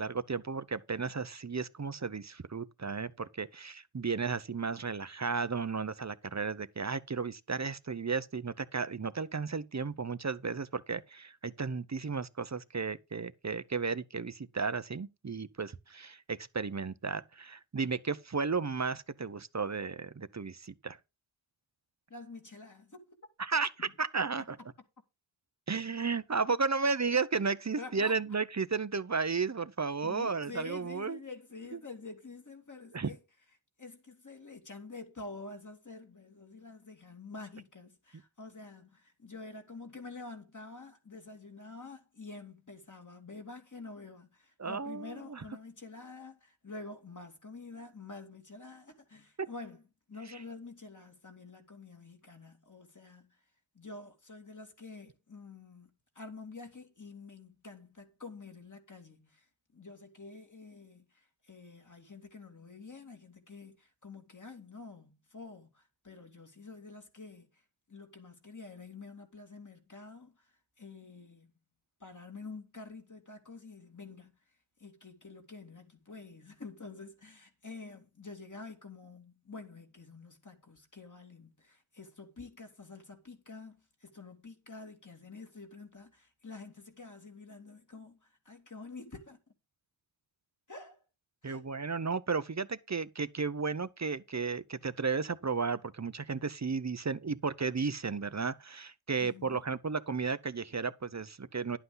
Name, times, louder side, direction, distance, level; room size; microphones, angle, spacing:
voice 1, 0.0-21.0 23.4-24.6 25.7-31.2 32.9-33.1 44.6-45.4 50.3-50.4 91.4-101.8, right 4 dB, 35° right, 0.7 m, -34 dB
voice 2, 22.1-23.1 23.8-23.9 24.4-24.5 27.8-28.2 30.0-33.2 33.8-49.8 50.1-53.4 53.7-59.5 59.7-67.6 67.9-71.5 72.0-74.4 74.8-89.5 90.7-91.0 91.4-91.7 99.2-99.6, left 3 dB, 35° left, 2.5 m, -48 dB
11.0 x 8.0 x 3.9 m
wide cardioid pair, 80°, 50 cm